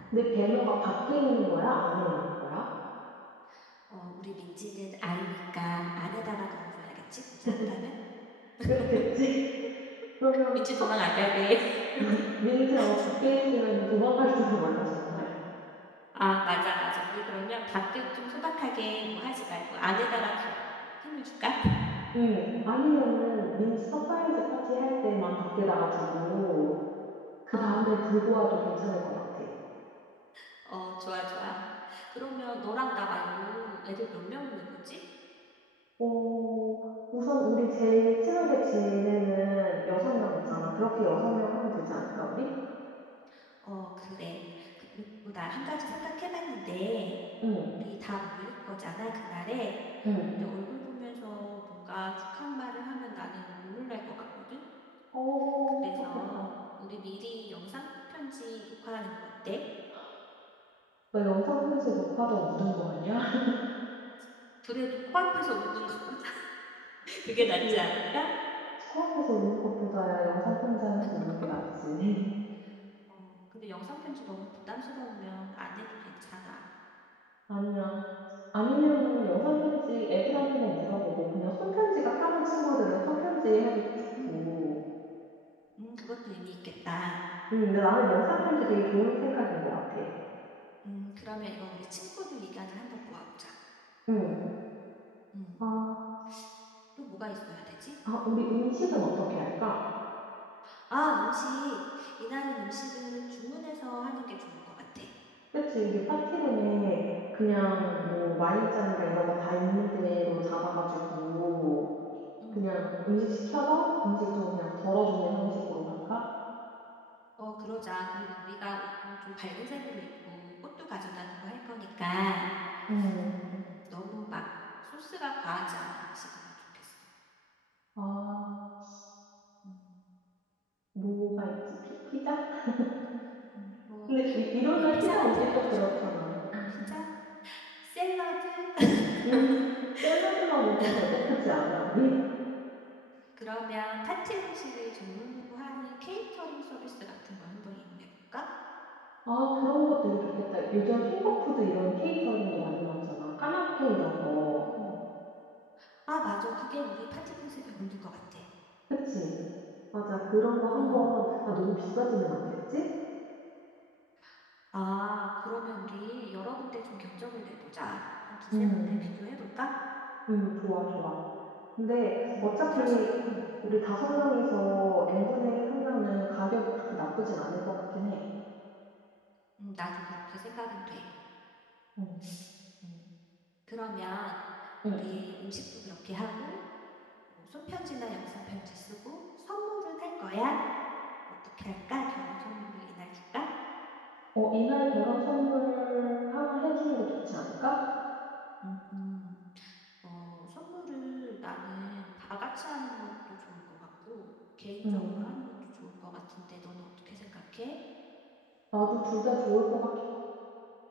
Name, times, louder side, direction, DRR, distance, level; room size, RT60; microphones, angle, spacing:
voice 1, 0.1-2.7 7.5-7.7 8.7-9.3 10.2-10.9 12.0-15.3 22.1-26.7 27.5-29.5 36.0-36.8 37.1-42.5 47.4-47.7 50.0-50.3 55.1-55.8 56.3-56.5 59.9-60.1 61.1-63.5 67.0-67.2 67.6-67.8 68.9-72.3 77.5-77.9 78.5-83.8 84.3-84.8 87.5-90.1 94.1-94.3 95.6-96.0 98.0-99.8 105.5-107.0 107.3-111.9 112.5-116.2 122.9-123.3 128.0-128.5 128.9-129.0 130.9-131.5 132.1-132.9 134.1-136.7 139.3-139.5 140.0-140.9 141.4-142.2 149.3-154.6 158.9-159.3 159.9-162.8 168.5-168.9 170.3-171.1 171.8-173.1 173.6-178.2 182.0-182.2 184.8-185.0 194.3-197.8 204.8-205.1 208.7-210.0, equal, 85° right, -9 dB, 1.4 m, -29 dB
voice 2, 3.5-7.9 8.6-8.7 10.5-12.2 12.8-12.9 15.1-15.4 16.1-20.5 21.0-21.7 27.5-27.9 30.3-35.0 40.5-40.7 41.8-42.4 43.3-47.2 47.8-49.8 50.4-54.6 55.8-56.5 56.8-57.8 58.1-59.6 64.6-66.4 67.1-68.3 73.1-76.7 84.1-84.5 85.8-87.2 90.8-93.5 95.3-95.6 96.3-96.5 97.0-97.9 100.6-105.1 107.7-108.2 112.4-112.7 117.4-122.5 123.5-124.4 124.9-126.9 129.6-129.9 133.5-134.4 134.8-135.5 136.0-136.1 136.9-137.1 137.4-137.7 137.9-139.6 139.9-140.2 140.8-141.3 143.4-148.1 148.3-148.4 154.6-155.1 155.8-158.4 160.8-161.1 164.2-164.4 164.7-169.7 172.3-173.6 176.1-176.2 179.6-181.0 182.2-182.5 182.8-183.1 183.7-184.4 184.6-186.6 187.4-190.6 191.6-193.4 198.6-202.1 202.4-203.8 204.1-205.5 205.8-207.8, equal, ahead, -7 dB, 1.3 m, -37 dB
15.0 x 6.1 x 2.5 m, 2.8 s
head